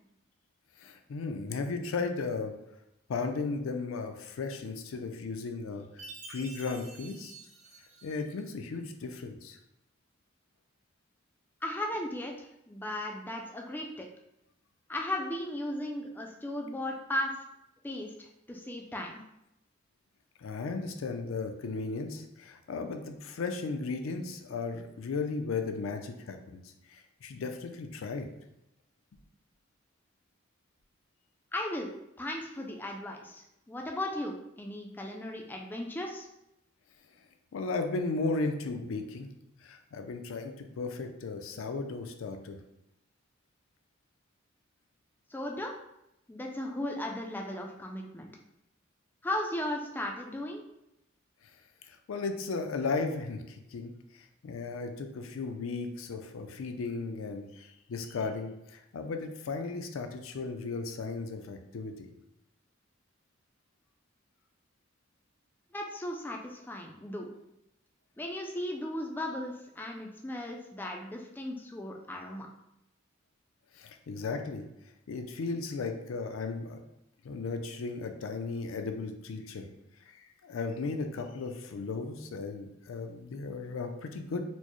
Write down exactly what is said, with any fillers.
Hmm. Have you tried uh, pounding them uh, fresh instead of using uh, pre-ground paste? It makes a huge difference. I haven't yet, but that's a great tip. I have been using a store bought pass paste to save time. I understand the convenience, uh, but the fresh ingredients are really where the magic happens. You should definitely try it. I will. Thanks for the advice. What about you? Any culinary adventures? Well, I've been more into baking. I've been trying to perfect a sourdough starter. Soda? That's a whole other level of commitment. How's your starter doing? Well, it's uh, alive and kicking. Uh, it took a few weeks of uh, feeding and discarding, uh, but it finally started showing real signs of activity. That's so satisfying, though. When you see those bubbles and it smells that distinct sour aroma. Exactly. It feels like uh, I'm uh, you know, nurturing a tiny edible creature. I've made a couple of loaves and uh, they are uh, pretty good.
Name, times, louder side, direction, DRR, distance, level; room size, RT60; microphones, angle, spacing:
voice 1, 0.8-2.5 3.1-7.3 8.0-9.6 20.4-26.6 26.9-28.3 37.5-39.3 39.6-42.6 51.9-62.1 73.7-74.6 75.1-76.8 77.2-79.7 80.1-84.4, left 4 dB, 80° left, 6 dB, 0.4 m, -35 dB
Chime, 6.0-8.5, right 3 dB, 35° right, 0.6 m, -49 dB
voice 2, 11.6-14.1 14.9-17.3 17.8-19.2 31.5-31.9 32.2-36.3 45.3-45.7 46.3-48.3 49.2-50.6 65.7-67.3 68.2-72.5, left 1 dB, 10° left, 1 dB, 0.3 m, -36 dB
4.3 x 2.0 x 3.0 m, 0.85 s
head